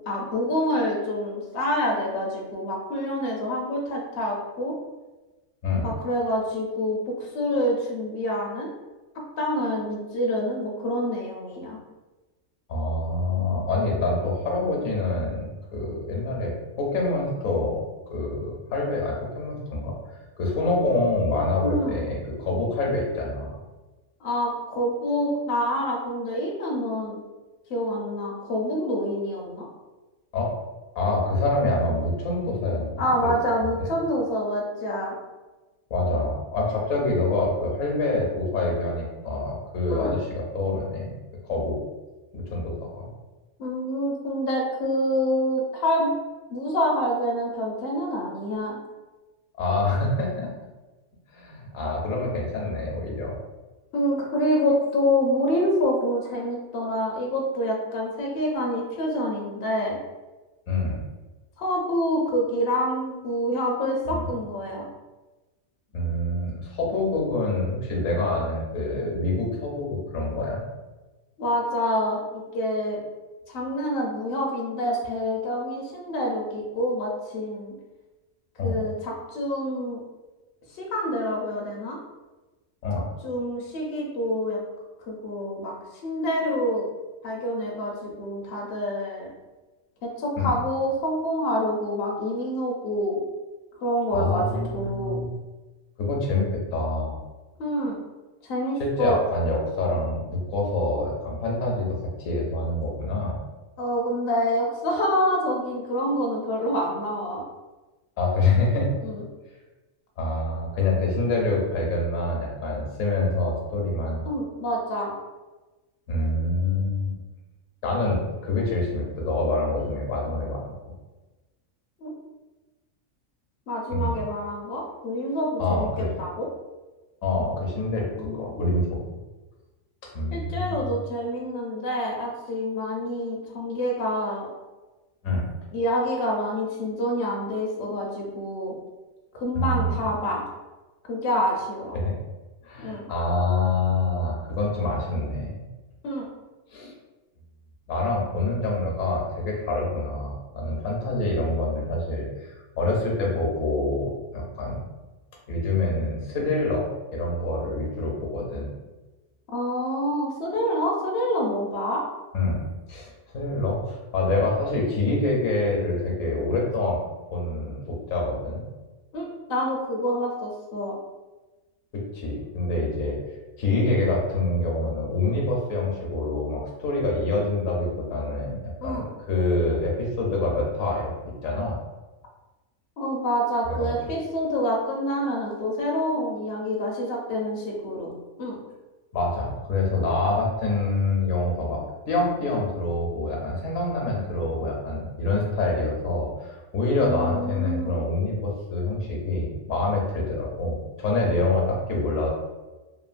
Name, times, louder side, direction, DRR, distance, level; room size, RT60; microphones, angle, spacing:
voice 1, 0.1-4.8 5.8-8.7 9.4-11.8 21.6-22.0 24.2-27.2 27.7-29.7 33.0-35.1 39.9-40.1 43.6-46.1 46.5-48.8 53.9-60.0 61.6-64.8 71.4-73.0 73.5-77.7 78.6-80.0 80.7-82.0 83.2-84.6 85.1-85.7 86.0-86.9 87.2-89.3 90.0-93.2 93.8-95.2 97.6-97.9 98.4-99.2 103.8-107.4 109.0-109.2 114.3-115.1 122.0-122.1 123.7-126.5 128.1-128.6 130.3-134.5 135.7-138.7 139.3-140.4 141.1-142.0 142.8-143.1 146.0-146.2 159.5-162.0 169.1-170.9 178.8-179.1 183.0-188.1 188.4-188.6 197.0-198.0, equal, 60° left, -1 dB, 0.7 m, -27 dB
voice 2, 12.7-19.9 20.4-23.5 30.3-30.5 30.9-33.3 33.6-33.9 35.9-41.1 41.4-41.8 42.3-43.0 49.6-50.5 51.3-53.4 60.7-61.0 64.1-64.3 65.9-70.6 78.6-78.8 82.8-83.1 90.4-90.5 94.1-95.3 96.0-97.2 98.8-102.0 102.2-103.4 108.2-109.0 110.2-114.3 116.1-117.2 117.8-120.7 123.9-124.2 125.6-126.1 127.2-129.0 130.1-130.9 135.2-135.5 139.6-140.0 141.9-142.2 142.6-145.7 146.7-146.9 147.9-154.8 155.5-158.7 162.3-167.0 167.3-168.7 172.1-173.2 173.6-181.8 183.6-183.9 189.1-191.8 192.1-202.3, left 2 dB, 75° left, -1 dB, 1.1 m, -26 dB
2.9 x 2.5 x 2.4 m, 1.2 s
omnidirectional pair, 1.4 m